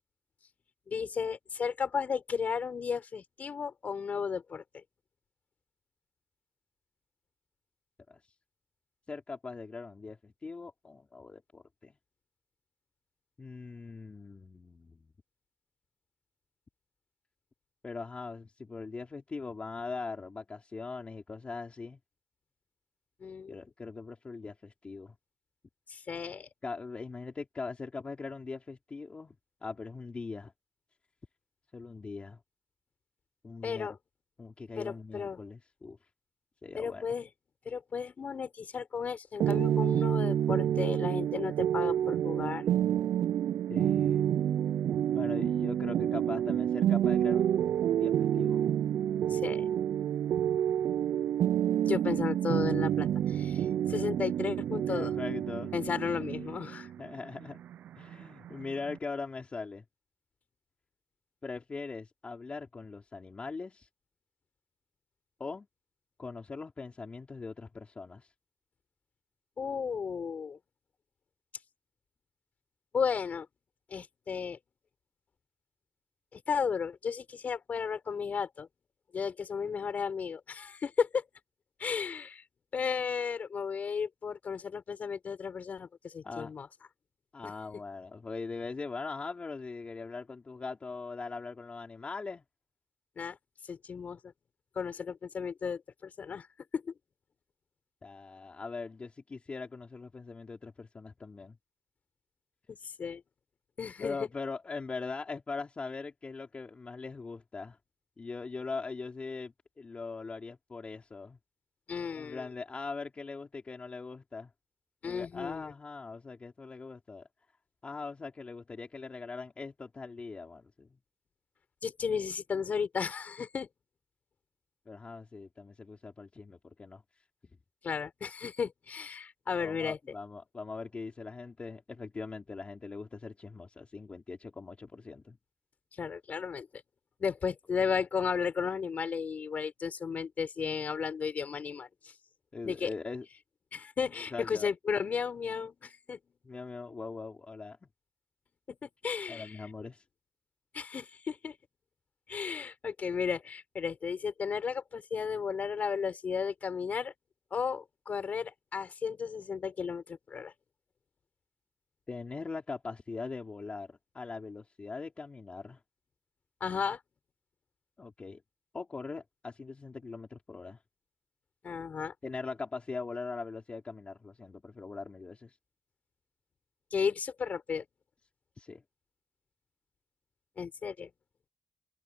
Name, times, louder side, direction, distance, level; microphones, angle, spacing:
voice 1, 0.9-4.8 23.2-23.6 25.9-26.5 33.6-34.0 34.8-35.4 36.8-37.3 37.6-42.6 49.3-49.7 51.8-55.1 55.7-56.9 69.6-70.6 72.9-73.5 73.9-74.6 76.3-78.7 79.1-81.2 81.8-82.4 82.7-86.7 87.4-87.5 93.2-93.4 93.7-94.3 94.7-96.5 96.7-96.9 102.7-103.2 103.8-104.2 111.9-112.5 115.0-115.7 121.8-123.7 127.8-130.0 136.0-136.7 137.2-142.1 142.6-142.9 143.7-146.2 148.7-149.7 150.7-151.5 152.3-157.1 157.5-160.5 166.6-167.0 171.6-172.1 176.9-177.8 180.6-181.1, left 6 dB, 60° left, 6.3 m, -34 dB
voice 2, 9.1-11.9 13.4-15.1 17.8-22.0 23.5-25.1 26.6-29.4 29.6-30.5 31.7-32.4 33.4-33.9 34.4-36.0 36.6-37.1 43.7-44.3 45.1-47.5 47.9-48.6 54.9-55.7 57.0-57.6 58.0-59.8 61.4-63.9 65.4-65.7 66.2-68.3 86.2-86.5 87.3-92.4 98.0-101.6 104.0-107.8 108.2-111.4 112.2-114.5 115.0-117.3 117.8-120.9 124.9-127.0 129.6-135.4 142.5-143.2 144.3-144.7 146.4-147.8 149.3-150.0 162.1-165.8 168.0-168.4 168.7-170.8 172.2-175.6 178.6-178.8, left 4 dB, 45° left, 4.7 m, -41 dB
sound 1, 39.4-59.0, right 10 dB, 85° right, 0.3 m, -29 dB
cardioid pair, 60°, 3 cm